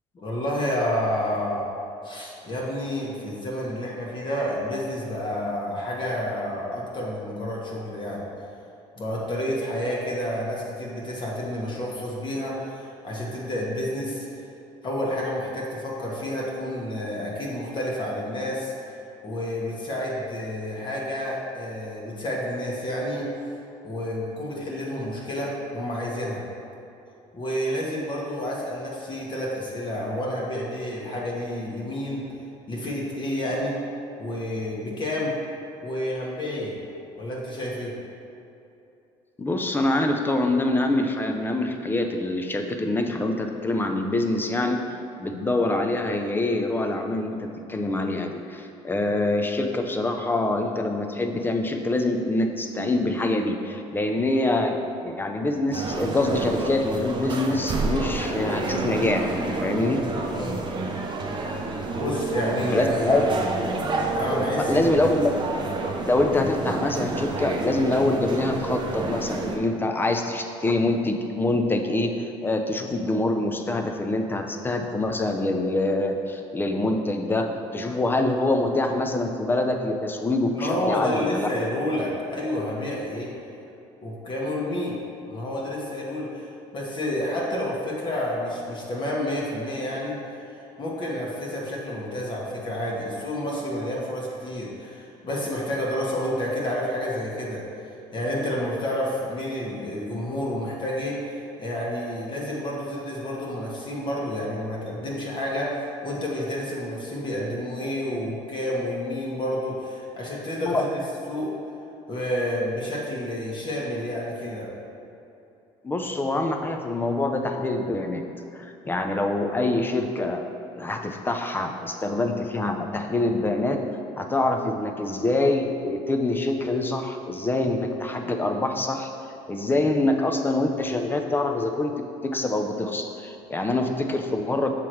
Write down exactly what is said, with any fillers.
والله يا يا ابني، في الزمن اللي احنا فيه ده البيزنس بقى حاجة أكتر من مجرد شغل يعني. بقت طريقة حياة كده، ناس كتير بتسعى تبني مشروع خاص بيها. عشان تبدأ البيزنس، أول حاجة محتاج تفكر فيها تكون آه، أكيد مختلفة عن الناس، وبتساعد آه، حاجة آه، بتساعد الناس يعني، وتكون بتحل لهم مشكلة هم عايزينها. ولازم برضو اسال نفسي ثلاث اسئله: هو انا هبيع دي الحاجه دي لمين؟ لفئه ايه يعني؟ وبكام؟ وهبيع ايه؟ ولا انت شايف ايه؟ بص، انا عارف طبعا ده من اهم الحياه من اهم الحاجات اللي الشركات الناجحه، لو انت هتتكلم عن البيزنس يعني بتدور عليها، هي ايه رؤى الاعمال اللي انت بتتكلم عليها دي. آه الشركه بصراحه، انت لما تحب تعمل شركه لازم انك تستعين بالحاجه دي، لان هي يعني بيزنس، قصدي شركات من غير بيزنس مش هتشوف نجاح، انت فاهمني. بص يعني فلازم انا بحس. لازم الاول، لو انت هتفتح مثلا شركه لازم الاول قبلها تخطط مثلا ان انت عايز تشتري منتج منتج ايه، اه تشوف الجمهور المستهدف اللي انت هتستهدفه مثلا لل للمنتج ده، تشوفه هل هو متاح مثلا في بلدك لتسويقه ما بشكل هو ده عام اللي ولا لا. لسه قايله لك. ايوه، هبيع ايه وبكام ولمين؟ ما هو ده لسه قايله لك. بس حتى لو الفكره مش مش تمام مية في المية يعني، ممكن ننفذها بشكل ممتاز. على فكره عادي، السوق المصري مليان فرص كتير، بس محتاجه دراسه، وانت اكيد عارف حاجه زي كده. يعني انت لما بتعرف مين الجمهور ومحتاج ايه، يعني لازم برضو تدرس برضو المنافسين برضو. يعني ما تقدمش حاجه وانت مش دارس المنافسين بيقدموا ايه وكام ومين برضو، عشان تقدر تدرس السوق آه، بشكل شامل يعني كده. بص، هو اهم حاجه في الموضوع ده تحديد البيانات. يعني لو اي شركه هتفتحها استخدمت فيها تحليل البيانات، هتعرف انك ازاي تبني الشركه دي صح، ازاي انك تحقق ارباح صح، ازاي انك اصلا وانت شغال تعرف اذا كنت بتكسب او بتخسر. يعني انا افتكر في مره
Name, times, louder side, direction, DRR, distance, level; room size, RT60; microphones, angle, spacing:
voice 1, 0.1-1.7 2.0-8.3 9.0-14.3 14.8-18.7 19.2-23.3 23.8-26.4 27.3-32.3 32.7-33.8 34.2-35.4 35.8-36.8 37.1-37.9 60.3-60.6 62.0-63.2 64.2-64.9 80.6-83.3 84.0-85.0 85.3-90.2 90.8-97.6 98.1-110.9 111.3-111.5 112.1-114.7, left 1 dB, 35° left, -4 dB, 1.3 m, -29 dB
voice 2, 39.4-44.8 45.2-54.8 55.0-60.0 62.7-63.3 64.6-65.6 66.1-81.5 110.6-110.9 115.8-118.2 118.5-120.4 120.7-123.8 124.2-129.1 129.5-131.9 132.2-134.7, left 2 dB, 15° left, 4 dB, 0.5 m, -25 dB
sound 1, 55.7-69.6, right 3 dB, 35° right, 0.8 m, -29 dB
6.3 x 3.7 x 4.4 m, 2.8 s
cardioid pair, 95°, 13 cm